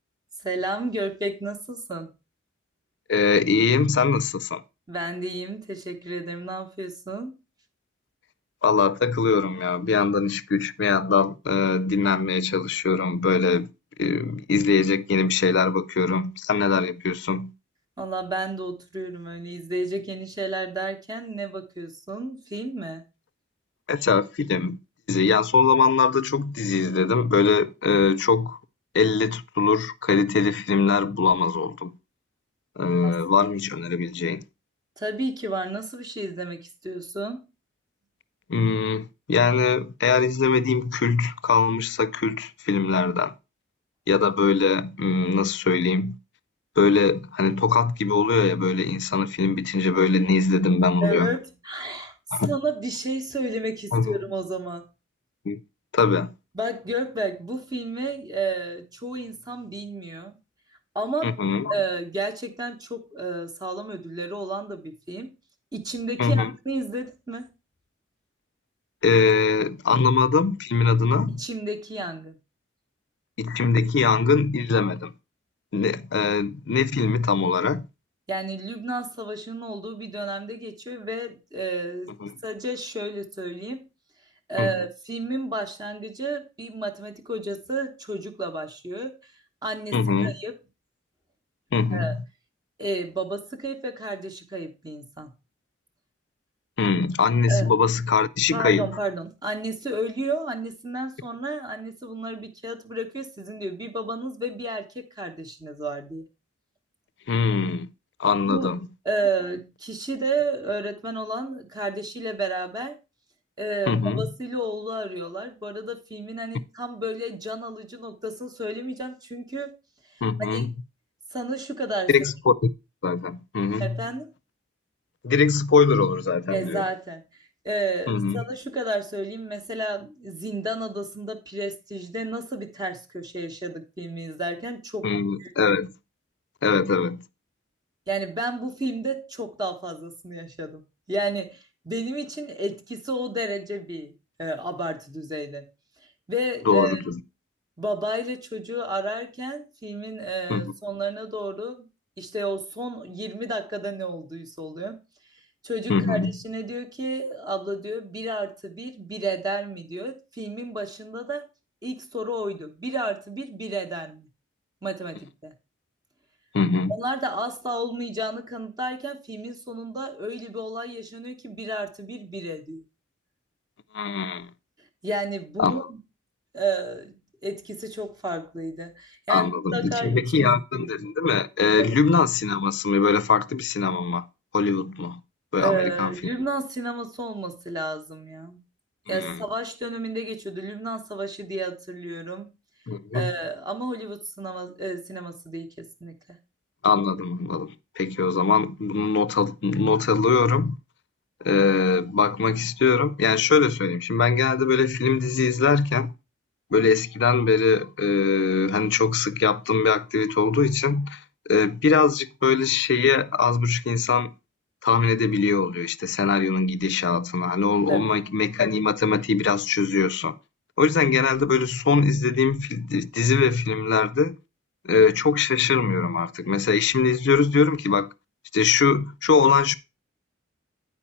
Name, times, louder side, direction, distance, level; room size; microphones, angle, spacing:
voice 1, 0.4-2.1 4.9-7.3 18.0-23.0 33.0-33.1 35.0-37.4 51.0-54.9 56.5-60.4 60.9-61.4 61.7-65.3 65.7-67.5 71.3-72.4 78.3-82.1 82.4-83.9 84.5-89.2 89.6-89.9 90.2-90.5 91.9-92.1 92.8-95.3 97.5-97.7 98.5-106.3 108.4-108.8 109.0-113.0 113.6-119.8 120.4-120.6 121.3-122.1 123.8-124.3 126.5-127.2 127.6-135.1 135.4-135.5 138.1-140.8 141.1-144.1 144.4-145.7 146.3-147.0 147.8-151.9 152.2-155.0 155.6-161.5 161.8-164.3 164.8-165.5 166.9-172.8 175.0-176.0 176.5-181.0 181.8-182.0 185.6-188.6 189.1-192.5 193.1-196.1 217.9-218.2, right 2 dB, 20° right, 1.0 m, -31 dB
voice 2, 3.1-4.6 8.6-13.7 14.0-17.5 23.9-24.8 25.1-28.6 28.9-31.9 32.8-34.4 38.5-43.3 44.1-46.2 46.8-51.3 52.3-52.5 53.9-54.2 55.5-55.6 55.9-56.3 61.2-61.7 66.2-66.5 69.0-71.4 73.4-75.1 75.7-77.8 82.2-82.3 84.6-84.7 89.9-90.3 91.7-92.2 96.8-98.9 107.3-107.9 108.2-108.8 113.9-114.3 120.2-120.7 122.1-122.7 123.0-124.0 125.2-126.8 128.1-128.4 135.0-135.9 136.6-137.2 146.7-147.2 150.5-150.6 155.9-156.3 166.5-166.9 173.9-174.5 175.6-175.9 179.3-184.2 184.5-185.2 185.5-186.1 189.1-189.4 192.9-193.3 196.8-200.8 201.4-206.1 206.7-211.2 211.5-214.3 214.8-220.4 220.8-224.4 224.8-228.1 228.5-229.7, left 5 dB, 55° left, 0.4 m, -22 dB
10.0 x 4.6 x 4.3 m
head